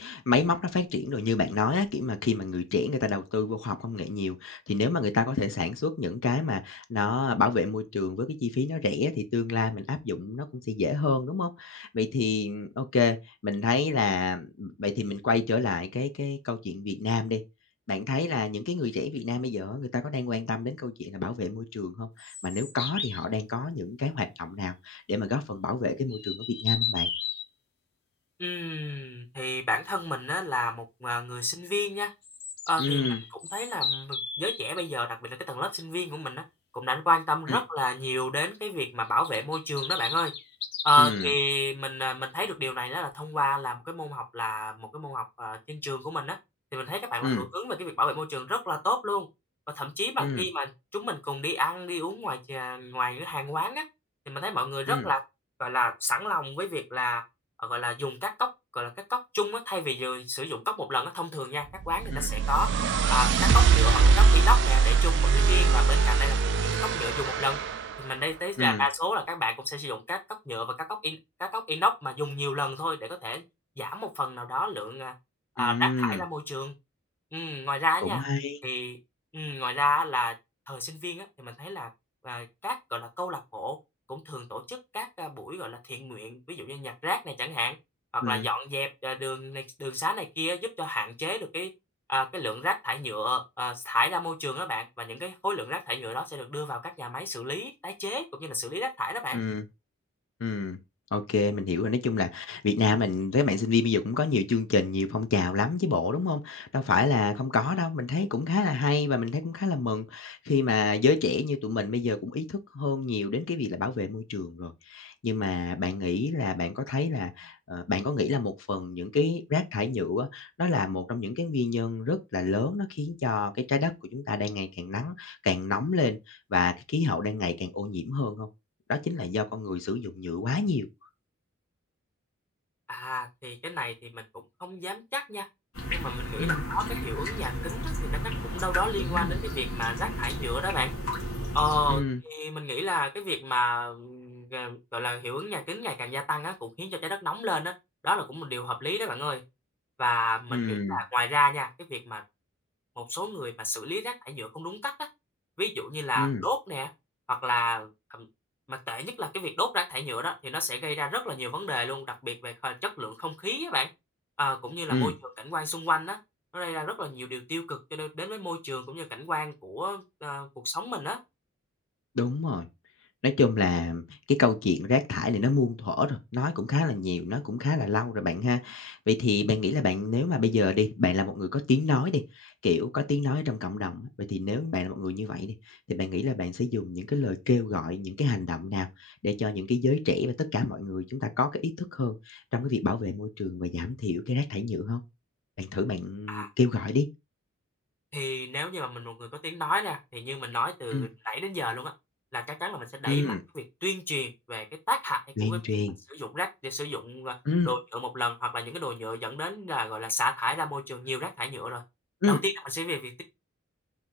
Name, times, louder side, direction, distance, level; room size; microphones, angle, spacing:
voice 1, 0.0-13.2 13.4-17.4 17.9-27.1 32.8-33.2 37.5-37.6 41.0-41.3 47.2-47.4 50.2-50.4 54.9-55.1 62.1-62.3 68.6-68.8 75.6-76.2 78.0-78.6 88.2-88.5 99.3-99.6 100.4-100.8 101.1-128.5 128.9-130.9 136.4-136.6 139.0-139.4 141.9-142.2 150.5-151.0 156.2-156.4 164.9-165.1 172.2-172.7 173.2-195.0 195.6-197.1 200.9-201.1 203.1-203.4 205.4-206.0 207.5-207.7 212.2-212.4, left 4 dB, 65° left, 0.5 m, -28 dB
sound 1, 22.2-23.2 26.1-27.4 32.2-34.8 39.2-41.4, left 7 dB, 50° left, 0.9 m, -33 dB
voice 2, 28.4-32.1 32.7-36.4 36.7-40.3 40.8-46.4 46.7-49.3 49.7-53.8 54.3-55.2 55.6-57.2 57.6-58.5 58.7-62.7 63.1-63.3 63.5-67.6 68.0-70.2 70.5-73.4 73.8-75.1 75.6-76.7 77.3-78.2 78.6-79.0 79.3-80.3 80.7-81.9 82.2-83.8 84.1-87.8 88.1-91.7 92.1-99.4 132.9-134.2 134.6-135.5 135.9-138.2 138.5-140.9 141.5-147.7 148.0-149.4 150.0-152.2 153.0-155.1 155.6-156.9 157.4-158.3 158.7-163.9 164.4-165.1 165.4-166.2 166.5-171.2 196.3-196.5 198.1-201.9 202.3-205.6 206.1-207.3 207.6-211.8 212.3-213.2, left 2 dB, 10° left, 0.7 m, -31 dB
sound 2, 61.8-67.9, right 5 dB, 55° right, 0.4 m, -22 dB
sound 3, 135.7-142.0, equal, 90° left, 1.6 m, -32 dB
3.7 x 2.6 x 4.4 m
head